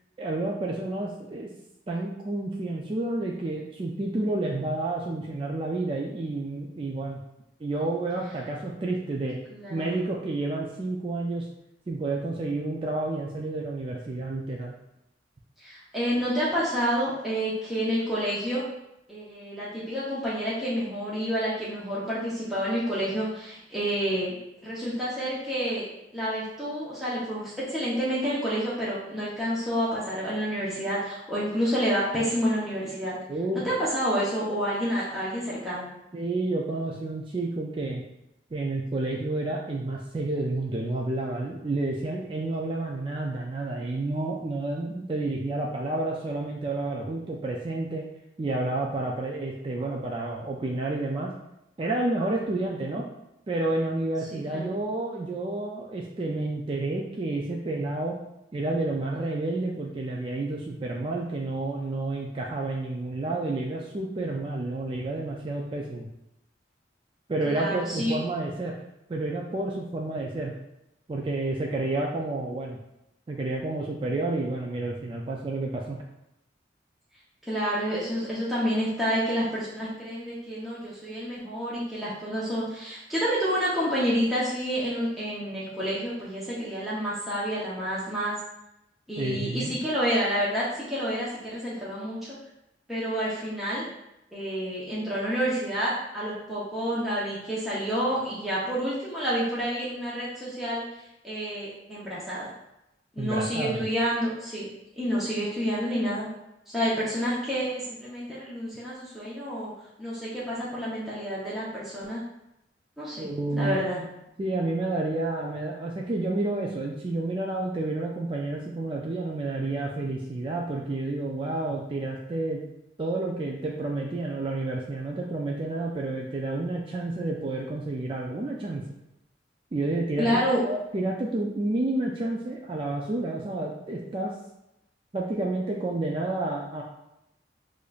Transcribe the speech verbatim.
Algunas personas están confianzudas de que su título les va a solucionar la vida y, y, y bueno, yo veo hasta casos tristes de Claro. médicos que llevan cinco años sin poder conseguir un trabajo y han salido de la universidad, literal. Eh, ¿no te ha pasado eh, que en el colegio eh, la típica compañera que mejor iba, la que mejor participaba en el colegio, eh, resulta ser que la ves tú, o sea, le fue excelentemente en el colegio, pero no alcanzó a pasar a la universidad o incluso le va pésimo en la universidad? ¿No te ha pasado eso o a alguien, a alguien cercano? Sí, yo conocí a un chico que, que en el colegio era el más serio del mundo, él no hablaba, le decían, él no hablaba nada, nada, él no, no te dirigía la palabra, solamente hablaba lo justo, presente, y hablaba para, pre- este, bueno, para opinar y demás. Era el mejor estudiante, ¿no? Pero en la Sí, universidad claro. yo, yo este, me enteré que ese pelado era de lo más rebelde porque le había ido súper mal, que no, no encajaba en ningún lado y le iba súper mal, ¿no? Le iba demasiado pésimo. Pero era Claro, por su sí. forma de ser, pero era por su forma de ser, porque se creía como, bueno, se creía como superior y bueno, mira, al final pasó lo que pasó. Claro, eso, eso también está de que las personas creen de que no, yo soy el mejor y que las cosas son... Yo también tuve una compañerita así en, en el colegio, pues ella se creía la más sabia, la más, más, y, y sí que Sí, lo era, la verdad sí que lo era, sí que resaltaba mucho, pero al final eh, entró a la universidad, a los pocos la vi que salió y ya por último la vi por ahí en una red social eh, embarazada. No siguió embarazada. estudiando, sí, y no siguió estudiando ni nada. O sea, hay personas que simplemente renuncian a su sueño o no sé qué pasa por la mentalidad de las personas. No sé, la Uh, verdad. sí, a mí me daría, me da- o sea, es que yo miro eso, si yo mirara, te viera una compañera así como la tuya, no me daría felicidad, porque yo digo, wow, tiraste todo lo que te prometían, ¿no? La universidad no te promete nada, pero te da una chance de poder conseguir algo, una chance. Y yo dije, tiraste, Claro, todo- tiraste tu mínima chance a la basura, o sea, estás prácticamente condenada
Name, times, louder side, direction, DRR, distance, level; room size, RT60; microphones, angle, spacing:
voice 1, 0.2-1.5 1.9-7.2 7.6-9.4 9.7-11.4 11.9-14.7 33.3-33.6 36.1-38.0 38.5-48.0 48.4-51.3 51.8-53.0 53.5-58.2 58.5-66.1 67.3-68.7 69.1-70.5 71.1-72.8 73.3-76.0 89.2-89.7 103.2-103.8 113.2-114.1 114.4-122.6 123.0-128.8 129.7-134.3 135.1-136.8, right 2 dB, 30° right, -1 dB, 0.4 m, -30 dB
voice 2, 9.5-10.0 15.6-18.6 19.1-24.3 24.6-25.9 26.1-33.2 33.6-35.9 54.3-54.8 67.4-68.1 77.4-88.4 89.1-92.4 92.9-93.9 94.3-100.8 101.2-102.5 103.1-104.7 105.0-106.3 106.7-109.7 110.0-112.2 113.0-113.3 113.6-114.0 130.2-130.6, equal, ahead, -9 dB, 0.8 m, -29 dB
6.6 x 2.6 x 2.4 m, 0.87 s
head